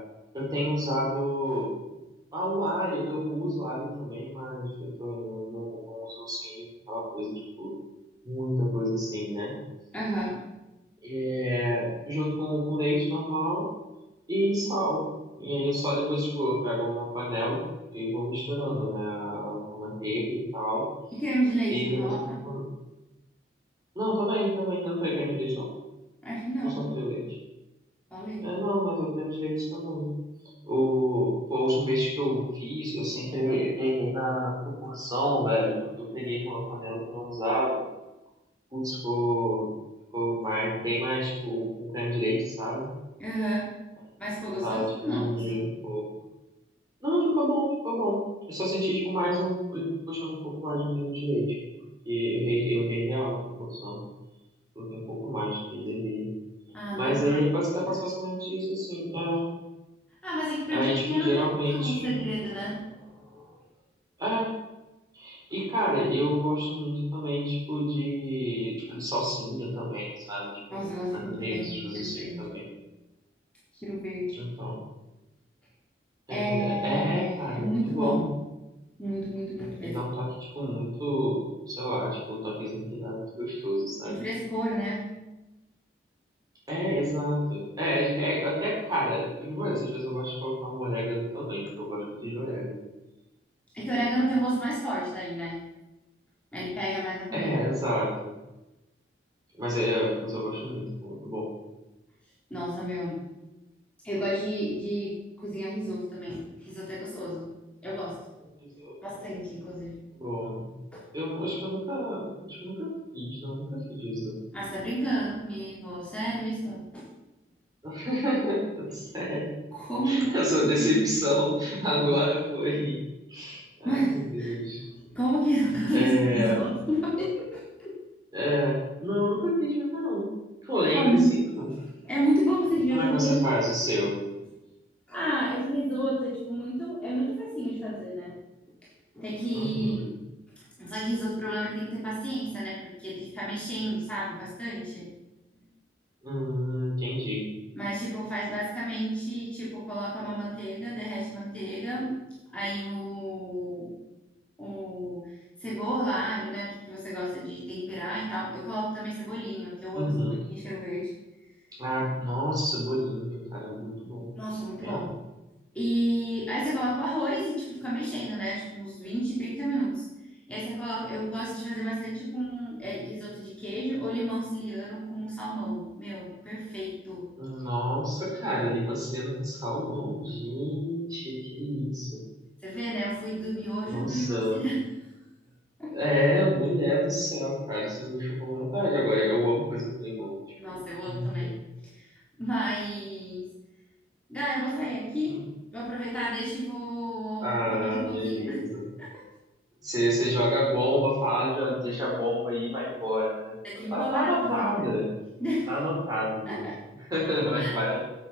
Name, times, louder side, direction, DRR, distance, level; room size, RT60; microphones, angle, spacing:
voice 1, 0.3-1.7 2.3-7.3 7.6-7.7 8.2-9.5 11.0-13.7 14.3-15.0 15.4-17.6 17.9-20.9 21.7-22.2 22.4-22.7 23.9-25.7 26.6-27.2 28.4-30.1 30.6-37.8 38.7-39.7 40.1-42.9 44.6-46.1 47.0-48.2 48.5-51.5 52.0-54.0 54.8-56.3 56.9-59.4 60.7-62.2 64.2-64.5 65.1-72.6 74.3-74.8 76.3-78.2 79.8-84.2 86.7-92.7 97.3-98.3 99.6-101.5 108.8-108.9 110.2-110.7 111.1-114.4 117.8-119.5 120.0-123.0 123.3-124.8 125.9-126.6 128.3-130.3 130.6-131.7 132.9-134.2 139.5-140.0 146.2-147.5 159.9-160.4 161.8-164.3 164.8-165.1 177.4-182.2 183.8-184.6 185.9-190.3 190.7-190.8 191.0-191.5 195.3-195.4 197.4-198.8 199.8-203.5 203.9-205.1 205.7-206.6 207.1-208.0, equal, 20° right, -5 dB, 4.4 m, -29 dB
voice 2, 9.9-10.4 21.1-22.4 26.2-26.8 28.1-28.5 43.2-43.7 44.2-45.6 56.7-57.5 60.2-63.6 70.7-72.4 73.8-74.3 76.3-78.2 79.0-80.0 84.0-85.0 93.7-95.6 96.5-97.5 102.5-103.2 104.0-105.1 105.4-107.5 107.8-108.2 109.0-110.0 110.9-111.0 114.5-117.0 119.7-120.3 120.6-121.0 123.8-124.6 124.9-127.9 130.9-131.3 132.0-133.4 135.1-138.3 139.1-140.2 140.8-145.1 145.5-145.6 147.7-152.1 152.5-153.9 154.6-155.3 155.6-160.1 160.4-161.1 164.4-165.1 165.7-170.0 170.5-177.3 182.6-184.8 185.8-185.9 190.6-191.5 191.9-192.1 192.4-193.5 194.3-195.4 195.7-198.6 199.0-199.2 203.6-204.9 205.4-205.7 206.5-206.8 207.6-207.7, right 1 dB, 5° left, -7 dB, 4.1 m, -31 dB
11.5 x 8.7 x 5.9 m, 0.98 s
head